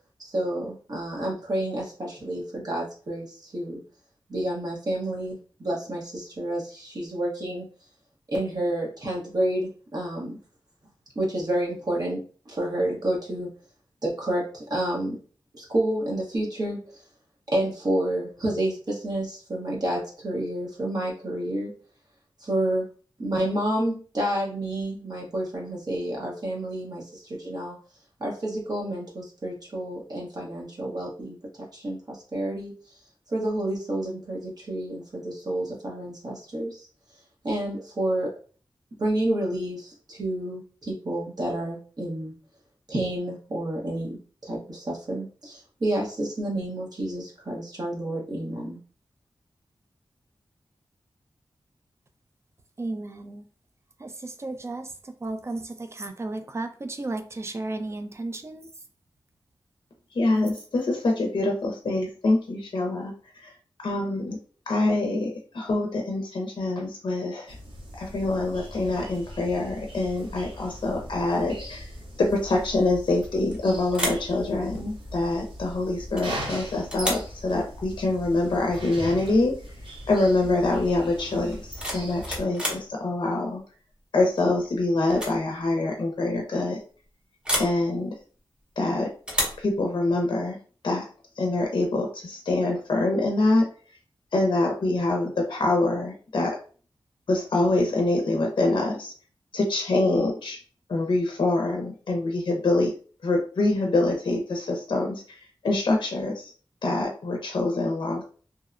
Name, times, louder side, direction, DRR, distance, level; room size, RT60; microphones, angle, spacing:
voice 1, 0.2-3.8 4.3-7.7 8.3-10.4 11.1-12.2 12.5-13.5 14.0-15.2 15.5-17.0 17.5-21.7 22.4-22.8 23.2-27.8 28.2-31.4 31.7-32.7 33.3-36.8 37.4-38.3 39.0-42.3 42.9-44.2 44.4-48.8, right 1 dB, 50° right, -3 dB, 0.8 m, -29 dB
voice 2, 52.8-53.5 54.0-58.7, right 2 dB, 30° right, 7 dB, 0.4 m, -34 dB
voice 3, 60.1-63.5 63.8-64.4 64.7-67.6 67.9-71.9 72.2-79.6 80.1-83.6 84.1-86.8 87.6-88.1 88.8-89.1 89.6-90.6 90.8-91.1 91.4-93.7 94.3-96.6 97.3-99.1 99.5-100.6 100.9-102.9 103.2-106.5 106.8-108.2, left 2 dB, 65° left, 1 dB, 0.5 m, -25 dB
sound 1, 67.5-82.4, equal, 85° right, 0.7 m, -40 dB
sound 2, 73.2-73.6 73.9-74.3 76.2-76.5 76.9-77.3 79.2-79.4 79.7-80.0 81.5-82.9 84.4-84.7 85.1-85.4 85.7-85.8 87.4-87.8 89.3-89.7, equal, 10° right, 0.8 m, -30 dB
2.7 x 2.0 x 2.4 m, 0.40 s
wide cardioid pair, 70°, 9 cm